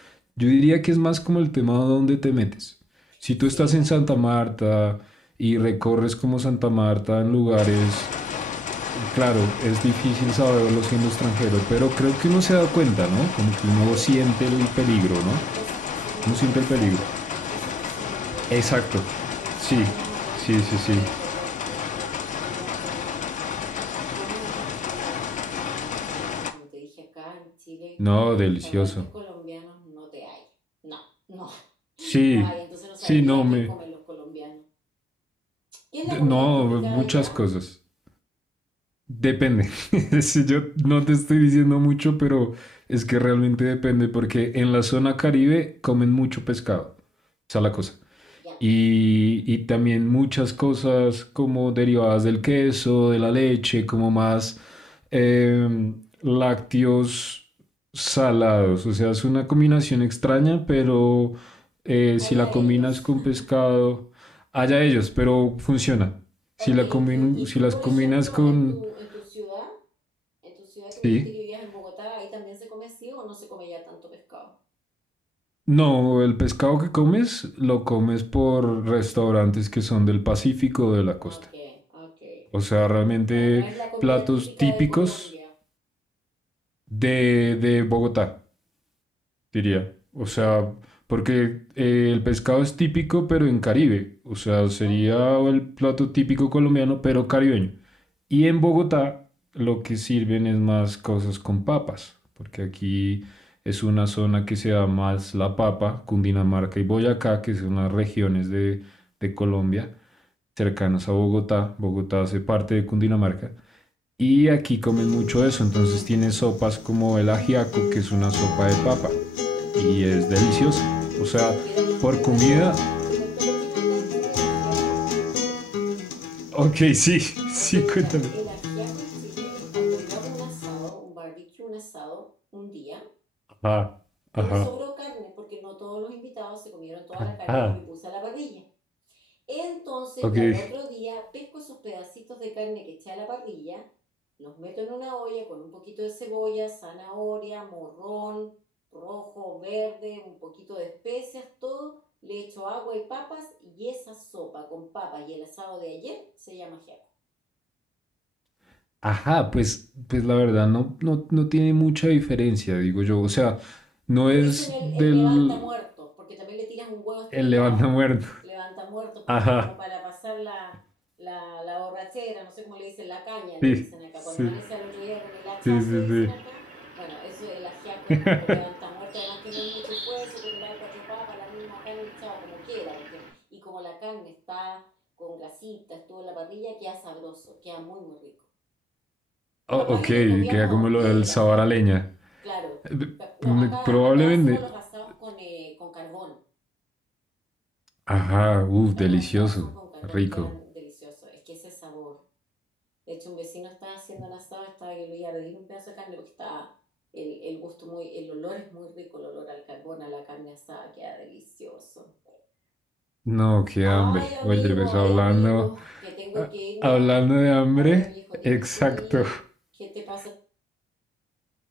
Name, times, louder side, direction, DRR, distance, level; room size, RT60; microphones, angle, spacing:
voice 1, 0.4-2.7 3.2-4.9 5.4-8.1 8.9-15.4 16.3-17.0 18.5-19.0 19.6-19.9 20.4-21.0 28.0-29.1 32.0-32.5 33.0-33.7 36.1-37.6 39.1-46.8 47.5-47.9 48.6-56.0 56.2-57.4 57.9-61.5 61.9-64.0 64.5-66.1 66.7-68.7 71.0-71.2 75.7-81.4 82.5-83.6 84.0-85.1 86.9-88.3 89.5-89.9 90.1-90.7 91.1-97.7 98.3-99.1 99.5-102.1 102.5-103.2 103.7-108.8 109.2-109.9 110.6-113.5 114.2-119.1 119.7-120.8 121.2-121.5 122.0-122.7 126.5-128.3 133.6-133.8 134.3-134.6 137.5-137.7 140.2-140.6 159.0-163.8 164.1-165.6 167.3-168.4 169.3-169.7 173.6-173.8 174.4-174.5 175.7-176.3 178.1-178.6 189.7-192.0 192.9-193.0 193.4-194.6 198.1-199.7 200.1-200.5 213.3-215.6 216.4-216.5 216.8-218.0 218.4-219.4, equal, ahead, 5 dB, 0.6 m, -21 dB
voice 2, 3.5-4.1 13.8-14.2 14.5-14.7 15.3-18.9 19.3-28.0 28.6-30.4 30.8-31.6 32.0-34.6 35.9-37.4 48.4-48.6 62.2-63.5 65.3-65.4 66.6-69.8 70.4-74.5 81.2-82.4 83.3-85.5 90.3-90.6 94.8-95.3 121.1-122.8 123.1-125.0 127.5-133.1 134.4-138.6 139.1-143.8 144.4-148.5 148.9-152.0 152.2-157.0 164.3-167.9 168.4-170.8 171.2-176.6 177.0-184.9 185.2-188.3 189.8-191.8 192.4-192.8 193.2-196.4 199.0-202.2 203.1-206.7 207.1-212.4 213.8-217.2 217.7-219.4 219.7-220.3, right 1 dB, 20° right, -5 dB, 1.6 m, -37 dB
sound 1, 7.6-26.5, left 7 dB, 40° left, 0.4 m, -30 dB
sound 2, 114.9-130.9, left 7 dB, 80° left, 0.7 m, -27 dB
sound 3, 174.4-183.3, right 1 dB, 40° right, 2.0 m, -42 dB
6.7 x 2.3 x 3.3 m, 0.38 s
cardioid pair, 90°, 20 cm